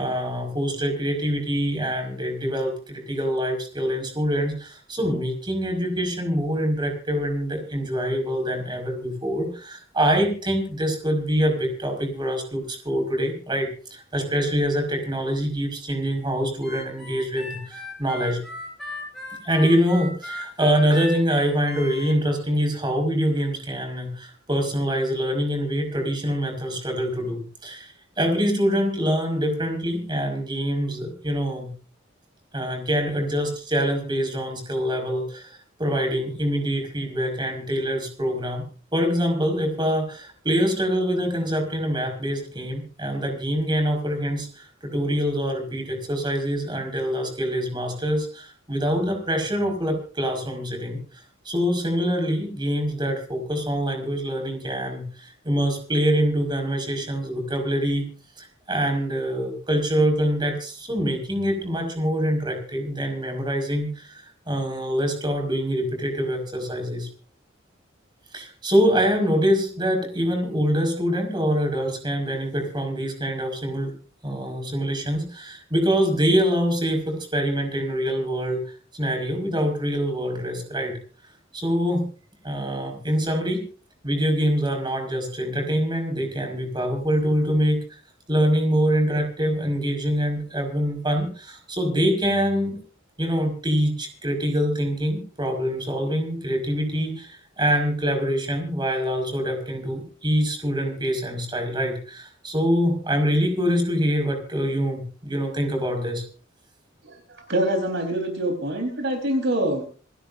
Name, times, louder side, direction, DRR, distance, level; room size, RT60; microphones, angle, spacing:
voice 1, 0.0-18.4 19.4-31.7 32.5-38.6 38.9-51.0 51.5-58.0 58.4-67.1 68.3-73.9 74.2-78.6 78.9-80.9 81.5-82.0 82.4-83.6 84.0-88.0 88.3-92.8 93.2-106.2, equal, 25° right, 4 dB, 5.3 m, -25 dB
Harmonica, 16.6-22.2, left 1 dB, ahead, 7.6 m, -37 dB
voice 2, 107.0-109.9, right 1 dB, 65° right, 4 dB, 4.1 m, -25 dB
28.5 x 12.5 x 2.7 m, 0.38 s
head